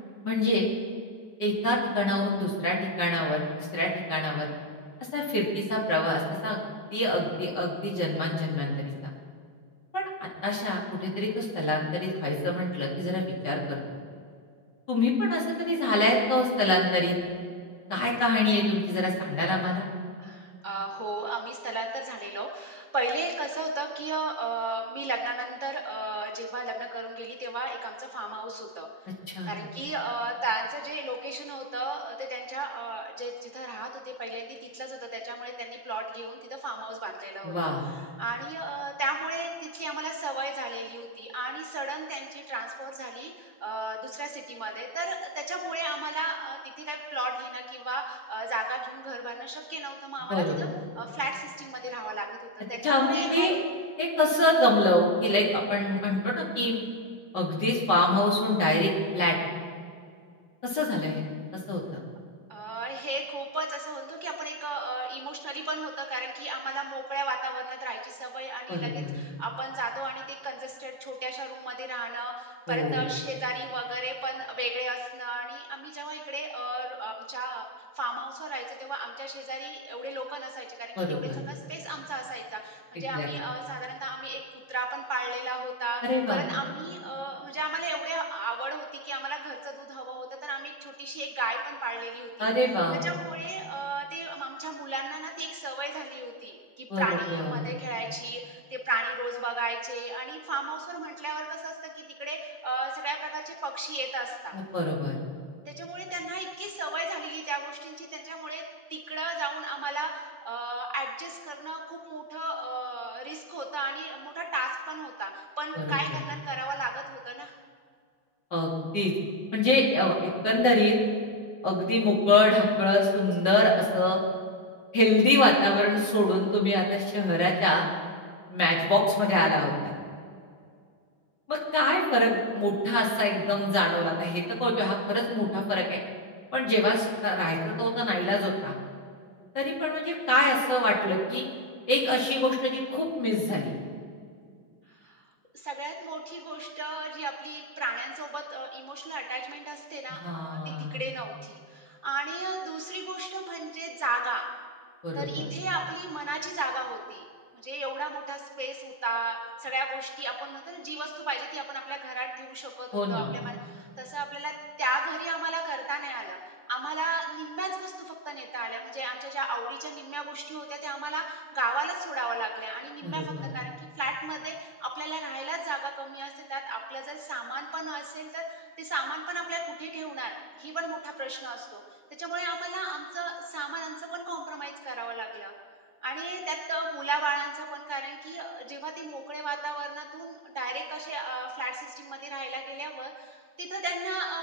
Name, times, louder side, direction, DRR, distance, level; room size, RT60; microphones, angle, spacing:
voice 1, 0.2-0.7 1.4-4.5 5.1-6.6 6.9-8.7 9.9-10.1 10.4-13.8 14.9-17.1 17.9-19.9 29.3-29.5 37.4-37.8 50.3-50.8 52.8-53.6 54.0-56.8 57.3-59.4 60.6-61.2 61.5-61.8 68.7-69.2 72.7-73.0 81.0-81.4 83.0-83.3 86.0-86.5 92.4-93.0 96.9-97.6 104.5-105.2 115.8-116.2 118.5-119.1 119.5-120.9 121.6-124.2 124.9-127.9 128.5-129.9 131.5-136.0 136.5-138.8 139.6-141.5 141.9-143.7 150.1-151.0 155.0-155.5 162.9-163.3 173.0-173.5, left 1 dB, 60° left, -3 dB, 3.6 m, -25 dB
voice 2, 20.2-29.1 29.5-50.7 51.0-52.4 52.7-53.5 62.5-77.7 78.0-81.2 81.5-84.4 84.7-92.5 93.0-104.6 105.7-108.6 108.9-117.5 145.0-145.2 145.5-154.5 155.2-157.2 157.6-164.5 164.8-181.8 182.2-185.5 186.0-194.4, right 2 dB, 35° right, 1 dB, 1.8 m, -34 dB
24.0 x 10.5 x 4.5 m, 2.1 s
omnidirectional pair, 2.2 m